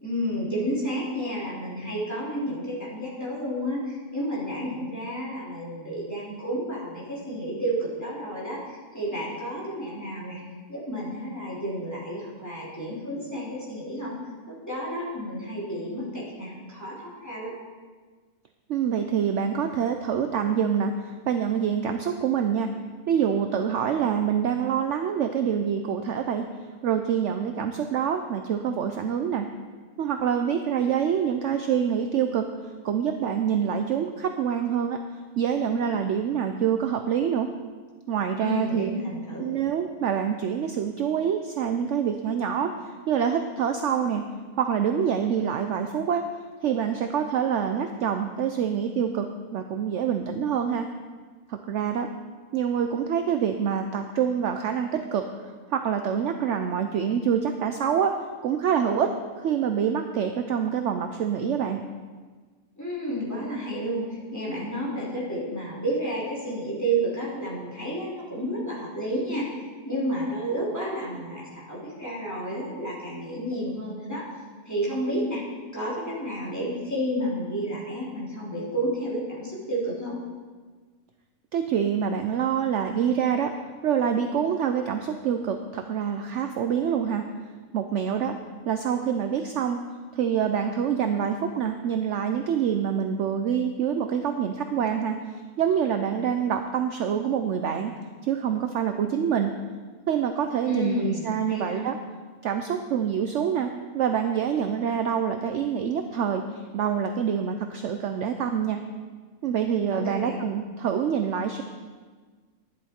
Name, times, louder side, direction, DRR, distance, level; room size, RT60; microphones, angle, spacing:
voice 1, 0.0-10.4 10.7-14.1 14.5-17.6 38.4-39.5 62.8-69.5 69.8-74.2 74.6-75.4 75.7-80.2 100.7-101.8 109.9-110.4, right 1 dB, 10° left, -7 dB, 3.1 m, -31 dB
voice 2, 18.7-22.7 23.1-26.5 26.8-29.5 30.0-32.5 32.8-35.0 35.4-37.5 38.1-38.9 39.4-44.3 44.6-46.3 46.6-50.9 51.5-52.1 52.5-58.1 58.4-59.1 59.4-61.8 81.5-83.5 83.8-87.3 87.7-88.4 88.7-89.8 90.1-95.2 95.6-97.9 98.2-99.5 100.1-102.0 102.4-108.8 109.4-111.6, right 8 dB, 65° right, 6 dB, 0.8 m, -26 dB
11.0 x 10.5 x 4.3 m, 1.4 s
omnidirectional pair, 1.6 m